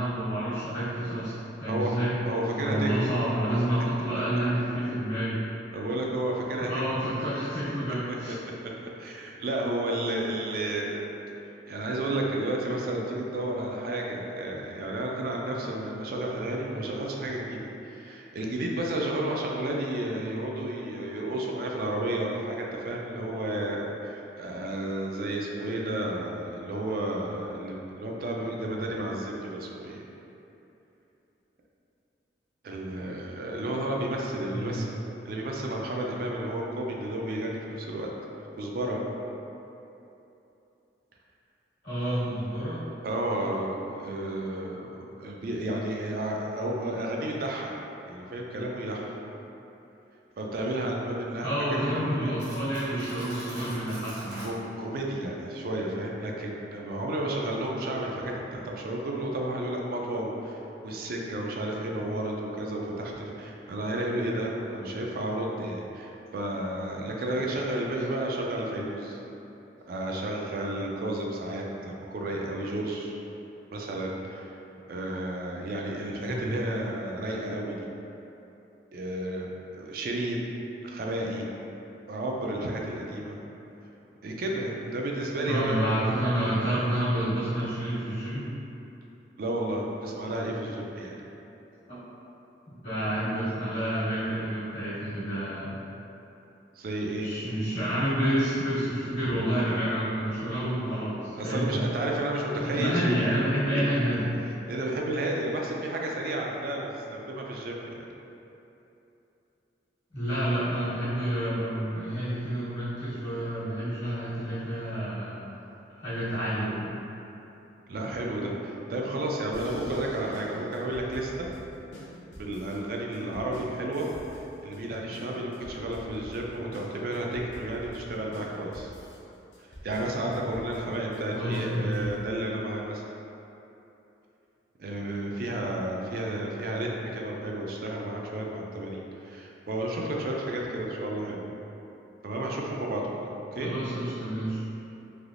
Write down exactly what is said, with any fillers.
ما باعرفش أركّز أصلًا، فاهم هو إزاي؟ هو فاكرها الموضوع تكنيك. صعب، أنا لازم أحُط أقل هدف ليه في دماغي. أنا باقول لك هو فاكرها آه، تكنيك. فكّرتني بجد. لأ هو ال ال يعني عايز أقول لك دلوقتي مثلًا تيجي تدوّر على حاجة آآ يعني أنا أنا عن نفسي لمّا باشغّل أغاني ما باشغّلش حاجة جديدة. الجديد مثلًا أشغّله عشان ولادي يقعدوا ي يرقصوا معايا في العربية والّا حاجة أنت فاهم، اللي هو آآ زي اسمه إيه ده، اللي هو اللي اللي هو بتاع بيقول جمداني معذّبني ده اسمه إيه؟ ال اللي هو طالع بيمثّل اللي مين؟ بيمثّل اللي بيمثّل مع محمد إمام اللي هو كوميدي ده وبيغني في نفس الوقت، كزبرة. آه، كزبرة؟ آه، آآ بي يعني ع أو أغانيه بتضحّك، يعني فاهم كلامه يضحّك، فبتعملها على باب إنها آه، حاجة وتلاقيهم بيقطّعوها اللي هي بيشربوا السيجار بيضحّكوا يعني. كوم كوميديا يعني شوية فاهم، لكن ما عمري ما باشغّل لهم شعبي الحاجات الت طَب شباب دول بيقولوا طبعًا واحد يقول لك مطوة و والسكة ومش عارف إيه نوّرت وكذا وفتحت ف أنا هنا يقولوا إيه ده؟ مش هينفع أرُد يعني. ف لكن أنا آجي أشغّل الباقي بقى أشغّل فيروز، أشغّل كاظم ساعات لمّا أكون رايق أوي، جورج مثلًا، آآ يعني الحاجات اللي إمم. هي رايقة أوي دي، آآ شيرين، حماقي، عمرو الحاجات القديمة، إيه كده يعني، ده بالنسبة لي آه، أنا على فكرة أنا أنت عارف إن أنا ب باسمع شيرين في الgym. لا والله، تسمع لها إيه في الgym يعني؟ أ باحب أسمع لها أغاني الأغاني بتاعتها كده. زي إيه؟ مش مش عامل playlist كده بس مش فاكر والله الأغاني، أنا ب باشغّلهم وخلاص، أصل أنا فاهم؟ مش أنت عارف أنا مش متخيل كلّها هادية، شيرين. أنا باحب أي حاجة هادية. أنت بتحب الهادي، أنا باحسب في حاجة سريعة عندها بتستخدمها في الgym يعني. لا، لأ، أنا باحب م هادي كده ومركّز شوية، ما باحبش بقى الحاجات اللي هي فيها حاجات عالية وكده. لأ حلو ده. طيب خلاص يا عم أنا ممكن أقول لك على حاجة، ممكن أعمل لك ليستة بالأغاني العربي الحلوة اللي بعيد عن الشعبي اللي ممكن تشغّلها في الgym وتعتبرها techno يعني وتشتغل معاك كويس. يعني مثلًا عندك أغنية لحماقي بتاعة خلاص إيه، ماشي. آآ ده اللي أنا معاه مثلًا، آآ فيها فيها فيها رتم كده وحلوة تشتغل معاك شوية مع التمارين، وهاشوف لك شوية حاجات كده إن شاء الله حلوين، تمام، هاشوفهم وابعتهم لك، أوكي؟ خلاص قشطة ماشي.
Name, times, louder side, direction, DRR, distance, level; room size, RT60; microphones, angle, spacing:
voice 1, 0.0-2.1 2.6-5.4 6.6-8.4 34.5-35.0 41.8-42.8 51.4-54.5 76.3-76.6 85.4-88.5 91.9-92.0 92.7-95.8 97.2-101.9 102.6-104.3 110.1-115.4 116.0-117.0 131.3-131.9 143.6-144.6, equal, 65° left, -15 dB, 1.2 m, -29 dB
voice 2, 1.7-2.0 2.3-3.1 3.6-3.7 5.7-6.7 9.0-11.0 11.7-30.0 32.6-35.0 35.3-38.1 38.6-39.0 43.0-47.7 48.1-49.1 50.4-51.5 52.0-52.3 54.4-69.2 69.9-73.1 73.7-74.6 74.9-77.9 78.9-79.5 79.7-80.4 80.8-81.4 82.1-83.4 84.2-85.8 89.4-91.2 96.8-97.3 99.2-99.4 101.4-103.3 104.7-108.1 117.9-121.5 122.4-128.9 129.8-133.0 134.8-141.4 142.2-143.7, right 1 dB, 55° right, -1 dB, 0.4 m, -32 dB
Cutlery silverware, 52.4-54.6, right 1 dB, 70° right, 0.8 m, -43 dB
basic drum loop, 119.5-132.4, equal, 85° left, 0.6 m, -46 dB
3.3 x 2.7 x 2.5 m, 2.9 s
head